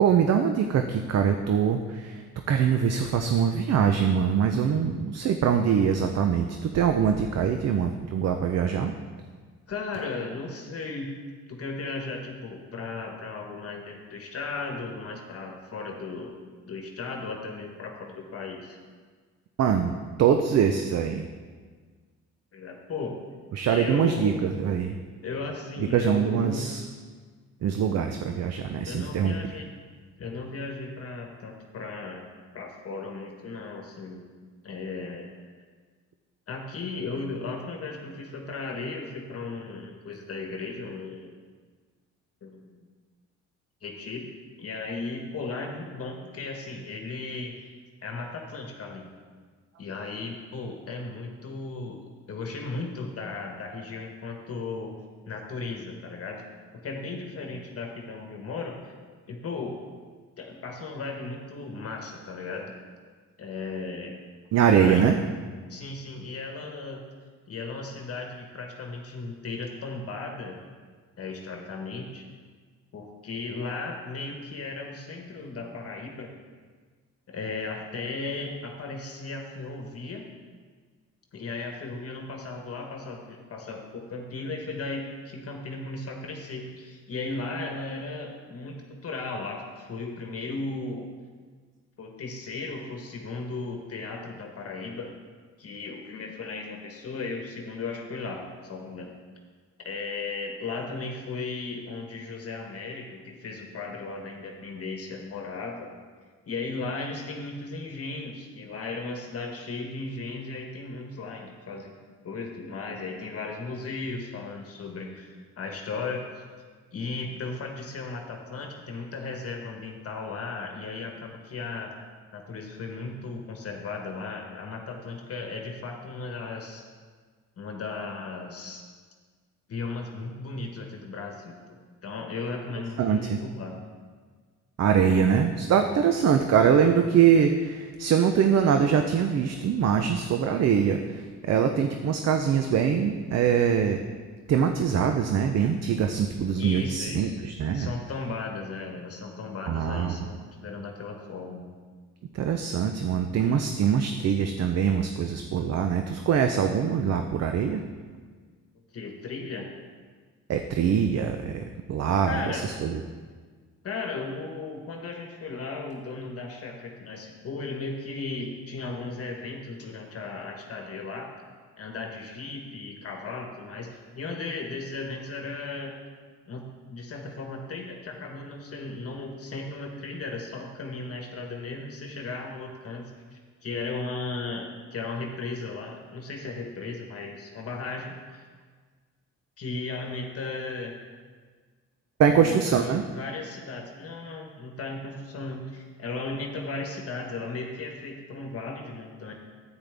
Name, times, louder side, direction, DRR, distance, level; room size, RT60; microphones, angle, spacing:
voice 1, 0.0-8.9 19.6-21.3 23.5-24.9 25.8-26.9 27.6-29.4 64.5-65.1 133.0-133.4 134.8-144.0 144.5-147.9 149.7-150.3 152.3-157.8 160.5-163.0 192.2-193.0, right 7 dB, 60° right, 6 dB, 0.6 m, -23 dB
voice 2, 9.7-11.1 11.5-16.4 16.7-18.8 22.5-23.2 23.7-24.4 25.2-26.7 28.8-29.7 30.2-32.2 32.5-34.2 34.6-35.3 35.5-35.6 36.5-41.3 42.4-42.8 43.8-44.3 44.6-47.7 48.0-49.1 49.8-52.0 52.3-54.9 55.3-56.4 56.8-59.0 59.3-59.8 60.4-62.7 63.4-64.2 64.7-65.0 65.7-67.0 67.5-70.6 71.2-72.2 72.9-76.3 77.3-80.3 81.3-91.1 92.0-95.1 95.6-99.1 99.8-105.9 106.5-112.0 112.2-116.4 116.9-121.9 122.3-126.8 127.6-128.8 129.7-131.6 132.0-133.7 146.6-147.4 147.7-151.7 158.9-159.7 162.2-162.7 163.8-171.4 171.8-175.9 176.5-188.4 189.6-191.0 192.2-199.3, left 3 dB, 50° left, 2 dB, 1.2 m, -36 dB
10.0 x 9.0 x 3.4 m, 1.5 s
cardioid pair, 90°, 30 cm